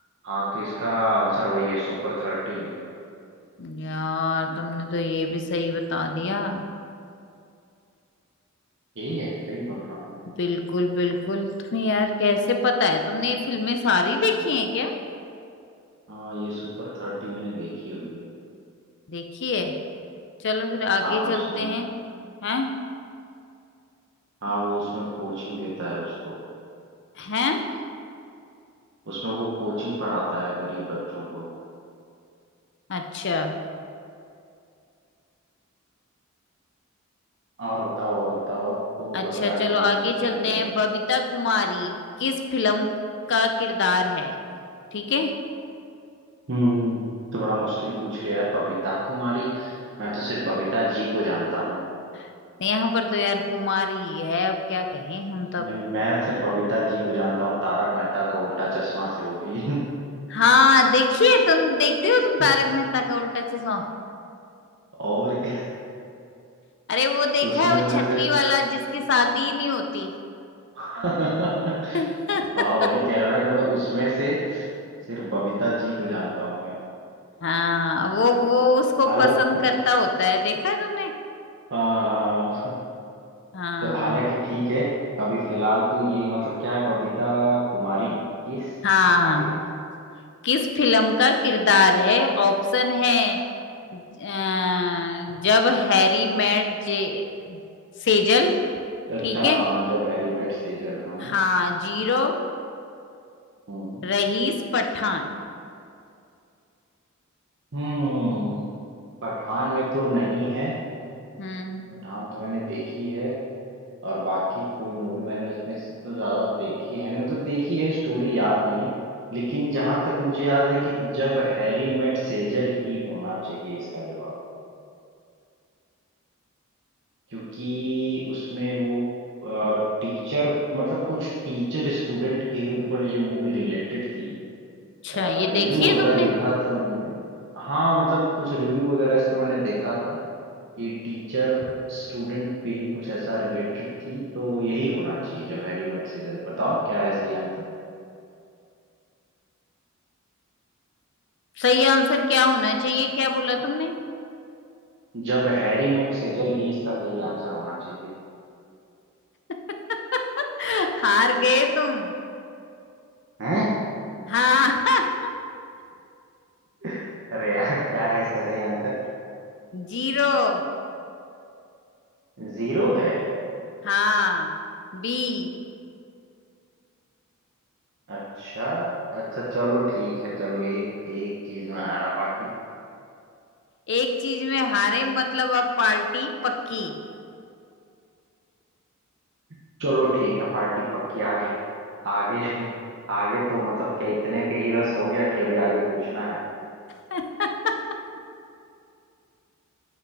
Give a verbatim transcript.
हाँ, तो इसका आंसर वही है, सुपर थर्टी। यार तुमने तो ये भी सही बता दिया। यही है, सही बोल रहा हूँ। बिल्कुल बिल्कुल, तुम्हें यार कैसे पता है? तुमने ये फिल्में सारी देखी हैं क्या? हाँ, ये सुपर थर्टी मैंने देखी हुई है। देखिए, चलो फिर आगे हाँ चलते उसमें, हैं। हैं? हाँ वो उसमें कोचिंग देता है उसको। हैं? उसमें वो कोचिंग पढ़ाता है गरीब बच्चों को। अच्छा। और बताओ, और बताओ, तुम तो अच्छा बता ही चलो दोगे आगे सबसे चलते हैं। पहले। बबीता कुमारी किस फिल्म का किरदार है? ठीक है। हम्म तो बड़ा मुश्किल पूछ लिया है, बबीता कुमारी। मैं तो सिर्फ बबीता जी को जानता हूँ। यहाँ पर तो यार कुमारी है, अब क्या कहें हम तब। नहीं, मैं सिर्फ बबीता जी को जानता हूँ, तारक मेहता का उल्टा चश्मा से वो भी। हाँ देखिए, तुम देखते हो तुम तारक मेहता का उल्टा चश्मा? और क्या। अरे वो देखा है, उसमें वो मुझे छठवी वाला जिसकी शादी ही नहीं होती। हाँ वही कह रहा ना, मतलब उसमें से सिर्फ बबीता जी को जानता हूँ मैं। हाँ वो वो उसको हालांकि, पसंद करता होता है, देखा है तुमने? हाँ हाँ, तो हाँ हालांकि ठीक है। अभी फिलहाल तो ये मतलब क्या है, बबीता कुमारी किस, आगे। हाँ। किस फिल्म का किरदार है? ऑप्शन है अ, जब हैरी मेट जे सेजल। अच्छा ठीक है। हाँ, जब हैरी मेट सेजल, हाँ। हाँ, जीरो, हम्म रईस, पठान। हम्म, पठान में तो नहीं है। हम्म। पठान तो मैंने देखी है। और बाकी कोई मूवी मैंने उसमें से तो ज्यादा देखी है नहीं, मतलब देखी है, स्टोरी याद नहीं है। लेकिन जहां तक मुझे याद है कि जब हैरी मेट सेजल ही होना चाहिए इसका जवाब। क्योंकि उसमें वो टीचर, मतलब कुछ टीचर स्टूडेंट के ऊपर ये मूवी रिलेटेड थी। अच्छा, ये रिव्यू देखी है वगैरह तुमने? देखा था मैंने। हाँ मतलब कुछ रिव्यू वगैरह इस पे मैंने देखा था कि टीचर स्टूडेंट पे ही कुछ ऐसा रिलेटेड थी, तो यही होना चाहिए जब हैरी मेट सेजल। बताओ क्या है सही आंसर। सही आंसर क्या होना चाहिए, क्या बोला तुमने? जब हैरी मेट सेजल ही इसका सही आंसर होना चाहिए। हार गए तुम। हैं? हाँ। अरे यार, क्या है इसका सही आंसर? जीरो। जीरो है? हाँ, बी। अच्छा अच्छा, चलो ठीक है, चलो एक एक चीज में हारा बाकी। एक चीज में हारे मतलब अब पार्टी पक्की। चलो ठीक है, पार्टी पक्की। आगे आगे आगे तो मतलब क्या, इतने पे ही बस हो गया खेल, या आगे पूछना है?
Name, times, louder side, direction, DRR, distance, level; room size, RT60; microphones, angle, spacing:
voice 1, 0.2-2.8 9.0-10.2 16.1-18.3 21.0-21.8 24.4-26.4 29.1-31.5 37.6-39.9 40.2-40.7 46.5-47.0 47.3-51.8 55.6-59.8 62.4-62.5 65.0-65.6 67.4-68.3 70.7-72.0 72.5-74.6 75.1-76.8 79.1-79.4 81.7-82.8 83.8-88.2 88.5-88.7 89.2-89.5 99.1-101.3 103.7-104.1 107.7-108.7 109.2-110.8 112.0-113.4 114.0-118.9 119.3-124.3 127.3-134.3 135.1-137.2 137.5-140.2 140.8-147.5 155.1-158.1 163.4-163.8 166.8-169.0 172.4-173.3 178.1-182.5 189.8-191.5 192.0-192.7 193.1-196.4, right 1 dB, 60° right, -6 dB, 0.9 m, -26 dB
voice 2, 3.6-6.6 10.3-14.9 19.1-19.7 20.4-21.9 22.4-22.7 27.2-27.6 32.9-33.6 39.1-42.9 43.3-44.4 44.9-45.3 52.1-52.2 52.6-55.7 60.3-63.8 66.9-70.1 71.9-72.5 77.4-81.1 83.5-84.3 88.8-89.6 90.4-93.4 93.9-97.6 98.0-98.5 99.2-99.6 101.2-102.4 104.0-105.3 111.4-111.9 135.0-136.3 151.6-153.9 159.9-162.1 164.3-165.1 169.7-170.6 173.8-174.5 174.9-175.5 183.9-187.0 197.1-197.8, left 4 dB, 60° left, 5 dB, 0.6 m, -23 dB
6.1 x 5.5 x 4.8 m, 2.5 s
head